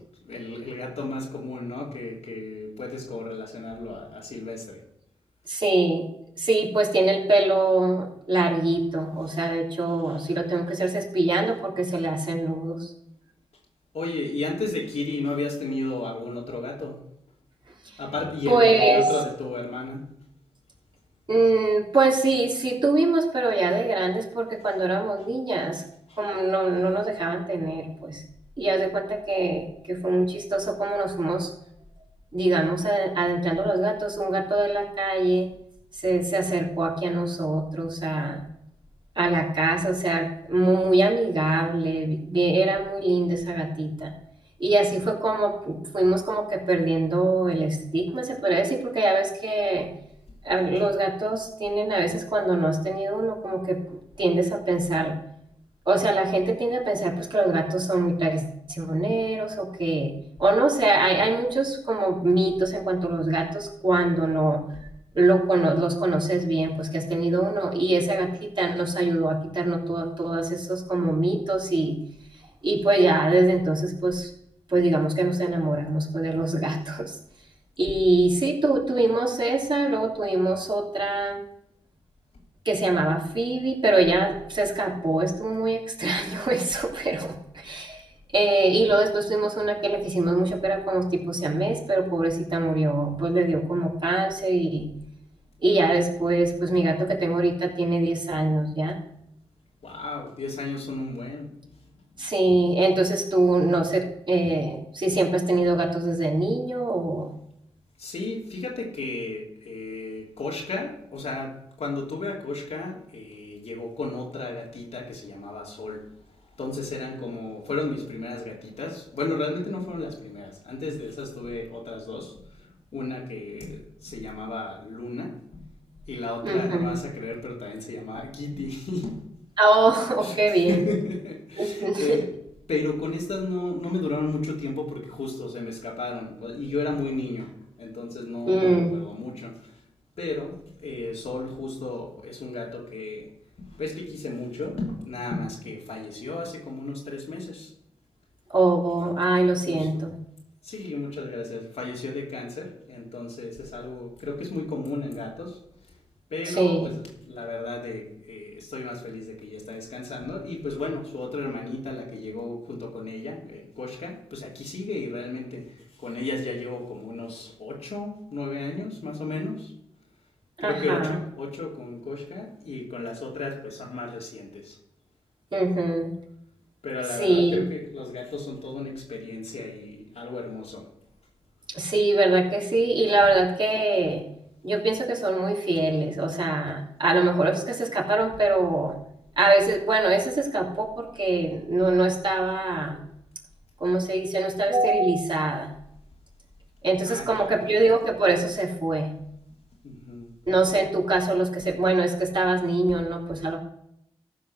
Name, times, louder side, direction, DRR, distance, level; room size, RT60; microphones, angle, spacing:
voice 1, 0.2-4.8 10.1-10.2 13.9-17.0 18.0-20.1 26.1-26.2 99.8-101.5 108.0-116.0 116.6-125.6 126.1-129.3 130.2-132.3 132.7-137.5 137.8-139.8 140.2-143.3 143.6-147.7 149.6-149.9 150.6-155.6 156.3-169.7 170.6-174.8 176.8-180.9 197.0-197.7 199.8-200.3, left 3 dB, 80° left, -1 dB, 3.0 m, -33 dB
voice 2, 5.5-6.1 6.4-12.9 17.8-18.0 18.5-19.2 21.3-25.8 26.2-28.2 28.6-31.5 32.3-35.5 36.0-38.4 39.1-44.1 44.6-49.9 50.4-55.2 55.8-60.1 60.4-64.6 65.1-72.0 72.6-74.3 74.7-77.2 77.8-81.4 82.6-88.1 88.3-94.9 95.6-99.0 102.2-107.3 126.4-126.9 129.6-130.8 131.6-132.2 138.5-138.9 148.5-150.1 156.4-156.9 170.6-171.2 175.5-176.1 177.2-177.6 181.7-184.2 184.6-189.0 189.4-193.0 193.8-195.7 196.8-199.1 200.5-203.6, right 2 dB, 45° right, -1 dB, 3.3 m, -23 dB
14.0 x 5.7 x 6.1 m, 0.75 s
cardioid pair, 45°, 11 cm